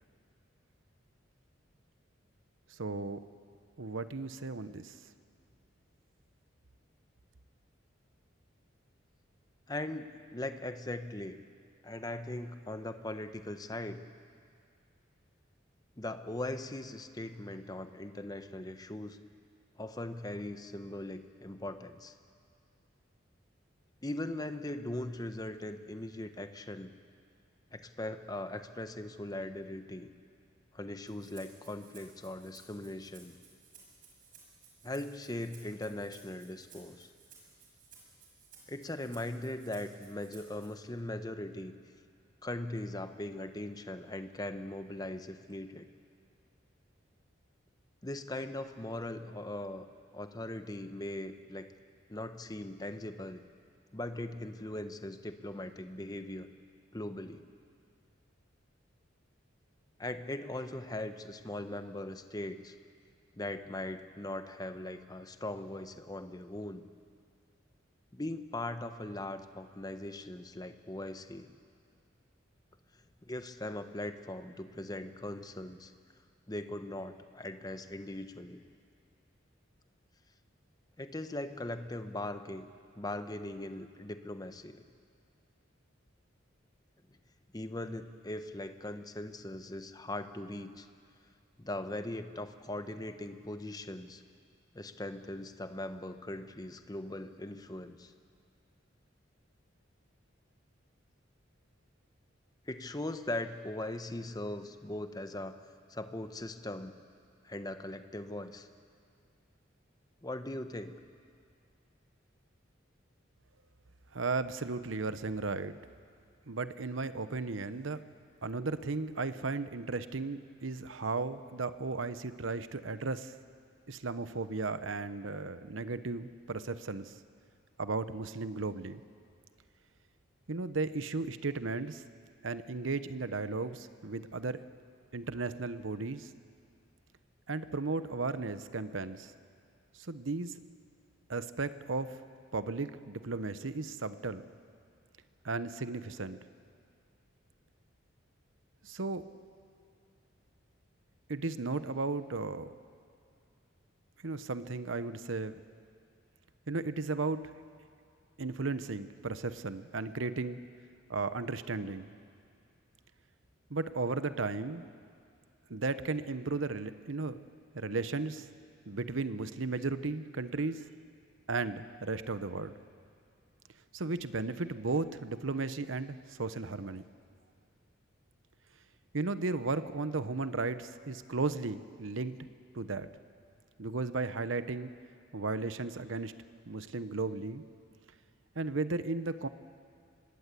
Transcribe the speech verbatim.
So, what do you say on this? And like exactly, and I think on the political side, the O I C's statement on international issues often carries symbolic importance. Even when they don't result in immediate action, expe- uh, expressing solidarity on issues like conflicts or discrimination helps shape international discourse. It's a reminder that major, uh, Muslim majority countries are paying attention and can mobilize if needed. This kind of moral uh, authority may like not seem tangible, but it influences diplomatic behavior globally. And it also helps small member states that might not have like a strong voice on their own. Being part of a large organizations like O I C gives them a platform to present concerns they could not address individually. It is like collective bargain, bargaining in diplomacy, even if like consensus is hard to reach. The very act of coordinating positions strengthens the member country's global influence. It shows that O I C serves both as a support system and a collective voice. What do you think? Absolutely, you are saying right. But in my opinion, the another thing I find interesting is how the O I C tries to address Islamophobia and uh, negative perceptions about Muslim globally. You know, they issue statements and engage in the dialogues with other international bodies and promote awareness campaigns. So these aspect of public diplomacy is subtle and significant. So it is not about uh, you know something I would say, you know it is about influencing perception and creating uh, understanding. But over the time, that can improve the rela- you know relations between Muslim majority countries and rest of the world. So which benefit both diplomacy and social harmony. You know, their work on the human rights is closely linked to that because by highlighting violations against Muslim globally and whether in the co-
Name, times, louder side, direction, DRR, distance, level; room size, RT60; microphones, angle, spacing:
voice 1, 2.7-3.2 3.8-4.9 114.1-115.8 116.5-118.0 118.4-123.3 123.9-127.1 127.8-129.0 130.5-132.0 132.4-134.6 135.1-136.3 137.5-139.3 139.9-140.5 141.3-142.2 142.5-144.5 145.4-146.4 148.8-149.2 151.3-152.7 154.2-155.6 156.7-157.4 158.4-160.6 161.1-162.1 163.7-164.9 165.7-167.3 167.7-168.5 168.9-170.9 171.5-172.7 173.9-177.0 179.1-182.4 182.7-183.1 183.8-184.9 185.3-186.3 186.7-187.6 188.6-189.5, right 3 dB, 85° right, 12 dB, 0.9 m, -35 dB
voice 2, 9.7-11.4 11.8-14.0 16.0-19.2 19.8-22.1 24.0-26.9 27.7-30.1 30.7-33.4 34.8-37.1 38.7-41.7 42.4-45.9 48.0-49.8 50.1-51.7 52.1-53.4 53.9-56.5 56.9-57.4 60.0-62.7 63.4-66.8 68.1-71.5 73.2-75.9 76.5-78.6 81.0-82.7 83.0-84.8 87.5-90.9 91.6-94.2 94.7-98.1 102.7-105.6 105.9-106.9 107.4-108.7 110.2-111.0, left 1 dB, 20° left, 9 dB, 1.0 m, -40 dB
Rattle (instrument), 31.1-40.7, right 5 dB, 45° right, 6.2 m, -58 dB
25.5 x 20.5 x 8.4 m, 2.4 s
head